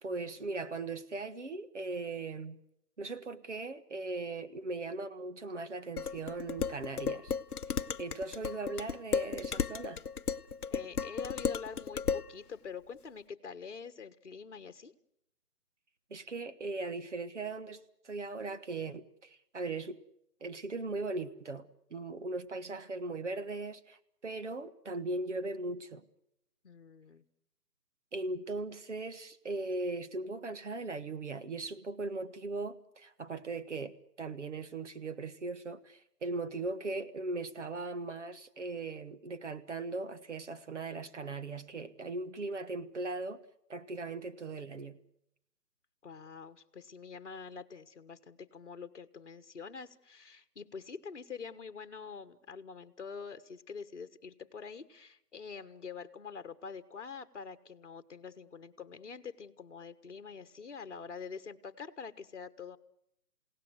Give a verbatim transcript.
Pues mira, cuando esté allí, eh, no sé por qué eh, me llama mucho más la atención Canarias. Eh, ¿tú has oído hablar de, de esa zona? Eh, he oído hablar muy poquito, pero cuéntame qué tal es el clima y así. Es que eh, a diferencia de donde estoy ahora, que, a ver, es- el sitio es muy bonito, mm, unos paisajes muy verdes, pero también llueve mucho. Mm, Entonces, eh, estoy un poco cansada de la lluvia y es un poco el motivo, aparte de que también es un sitio precioso, el motivo que me estaba más eh, decantando hacia esa zona de las Canarias, que hay un clima templado prácticamente todo el año. Wow, pues sí me llama la atención bastante como lo que tú mencionas. Y pues sí, también sería muy bueno al momento, si es que decides irte por ahí, em, llevar como la ropa adecuada para que no tengas ningún inconveniente, te incomode el clima y así a la hora de desempacar para que sea todo.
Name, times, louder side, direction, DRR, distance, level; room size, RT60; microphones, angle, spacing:
voice 1, 0.0-2.6 3.0-7.3 8.0-10.0 16.1-20.0 20.4-26.0 28.1-43.4 43.7-45.0, right 3 dB, 45° right, 10 dB, 1.5 m, -39 dB
Dishes pots and pans, 6.0-12.3, left 6 dB, 70° left, 0.8 m, -35 dB
voice 2, 10.7-14.9 26.6-27.2 46.0-62.8, left 5 dB, 50° left, 11 dB, 1.5 m, -46 dB
29.5 x 17.5 x 7.9 m, 0.78 s
hypercardioid pair, 175°, 47 cm